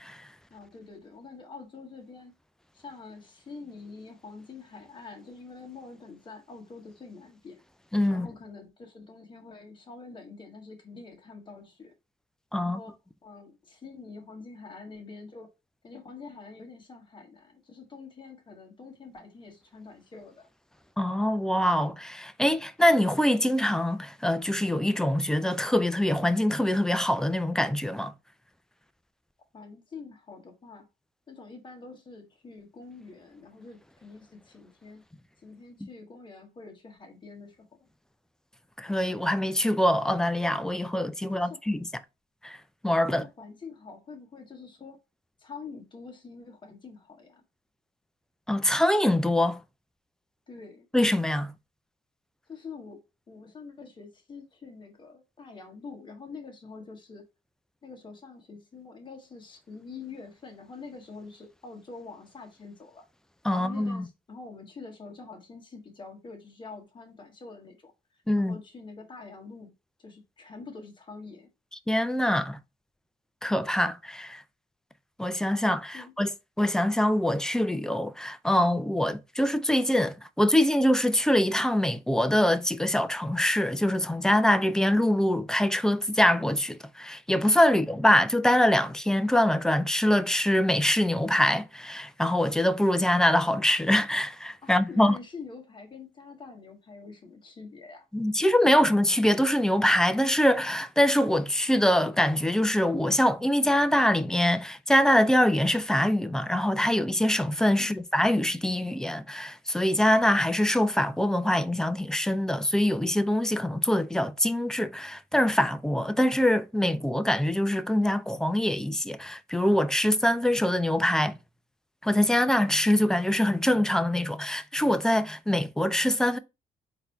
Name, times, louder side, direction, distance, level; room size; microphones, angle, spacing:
voice 1, 0.5-2.3 2.7-7.6 8.1-11.9 12.6-12.9 13.2-15.5 15.8-20.5 29.5-30.9 31.3-35.0 35.4-37.7 41.3-41.6 43.1-45.0 45.4-47.4 50.5-50.9 52.5-53.0 53.3-57.2 57.8-63.1 63.5-67.9 68.4-69.7 70.0-71.5 75.9-76.1 87.6-88.1 94.6-98.1 107.8-108.0, left 4 dB, 30° left, 1.4 m, -46 dB
voice 2, 7.9-8.3 12.5-12.8 21.0-28.1 38.8-41.8 42.4-42.6 42.8-43.2 48.5-49.6 50.9-51.5 63.4-64.1 68.3-68.6 71.9-72.6 73.4-74.4 75.2-76.3 76.6-95.2 98.1-121.3 122.0-126.4, left 1 dB, 5° left, 0.4 m, -24 dB
4.0 x 2.7 x 4.5 m
cardioid pair, 110°, 17 cm